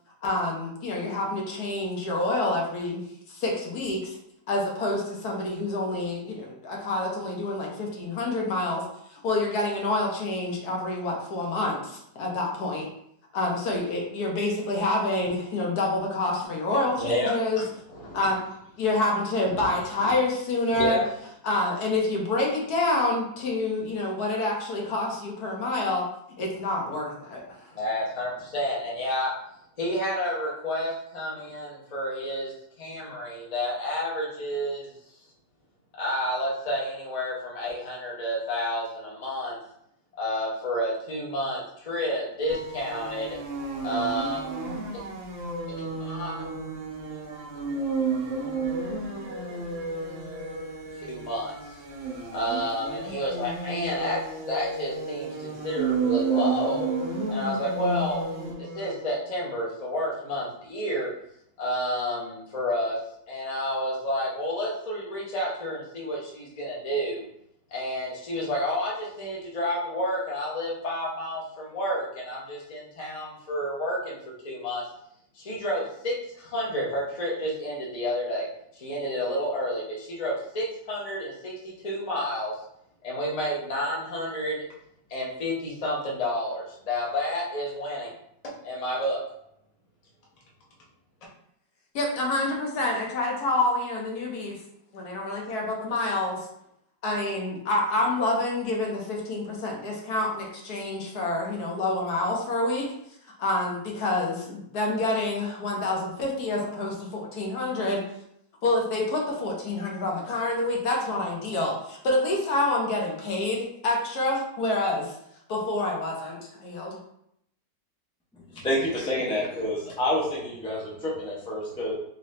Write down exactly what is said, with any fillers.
um, you know, you're having to change your oil every six weeks as opposed to somebody who's only, you know, a car that's only doing like fifteen hundred miles. Well, you're getting an oil change every, what, four months at that point. Um, so it, you're basically having, you know, double the cost for your oil changes. Yeah. Um, you're having to buy tires sooner. Yeah. Um, and if you break it down to, you know, what it actually costs you per mile, it's not worth it. That's one hundred percent. And yeah, he had a request come in for his Camry that averages, uh, let's say anywhere from eight hundred to one thousand a month, uh, for a two month trip discounted. Um, two months. Um, and he was like, man, that's, that just seems considerably low. And I was like, well, this is September, it's the worst month of the year, um, for us. And I was like, well, let's reach out to her and see what she's gonna do. And she was like, oh, I just needed to drive to work, and I live five miles from work, and I'm just in town for working for two months. She drove six hundred, her trip just ended the other day. She ended it a little early, but she drove six hundred sixty-two miles, and we made nine hundred fifty something dollars. Now that is winning in my book. Yep, one hundred percent. I try to tell, you know, the newbies when they don't really care about the miles. I mean, I, I'm loving giving the fifteen percent discount in exchange for, you know, lower miles for a week. Um, because them getting one thousand fifty as opposed to fourteen hundred, well, if they put the fourteen hundred on the car in the week, that's not ideal. But at least now I'm getting paid extra, whereas before I wasn't. I yield. Thank you for saying that, because I was thinking you guys were tripping at first, because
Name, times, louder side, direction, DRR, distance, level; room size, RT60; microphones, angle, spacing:
voice 1, 0.2-3.0 3.3-4.2 4.5-8.8 9.1-12.9 13.3-17.6 18.1-18.4 18.8-21.0 21.4-26.0 26.4-27.6 91.9-94.6 94.9-96.5 97.0-102.9 103.4-108.1 108.6-115.1 115.5-117.0, left 2 dB, 70° left, -1 dB, 1.3 m, -27 dB
voice 2, 17.0-17.6 17.9-18.3 19.5-19.6 20.0-20.1 20.7-21.0 27.7-29.3 29.8-34.9 36.0-39.6 40.2-43.4 43.8-44.4 45.7-46.5 51.0-51.5 52.3-54.2 54.5-56.9 57.3-58.2 58.6-61.1 61.6-63.0 63.3-67.2 67.7-74.2 74.4-74.8 75.3-78.5 78.7-82.5 83.0-84.6 85.1-88.1 88.6-89.2, equal, 35° left, -3 dB, 0.7 m, -30 dB
sound 1, 42.5-59.1, right 4 dB, 60° right, 0.8 m, -32 dB
voice 3, 118.6-121.9, left 1 dB, 10° left, -6 dB, 0.3 m, -28 dB
3.7 x 2.7 x 3.2 m, 0.74 s
omnidirectional pair, 1.9 m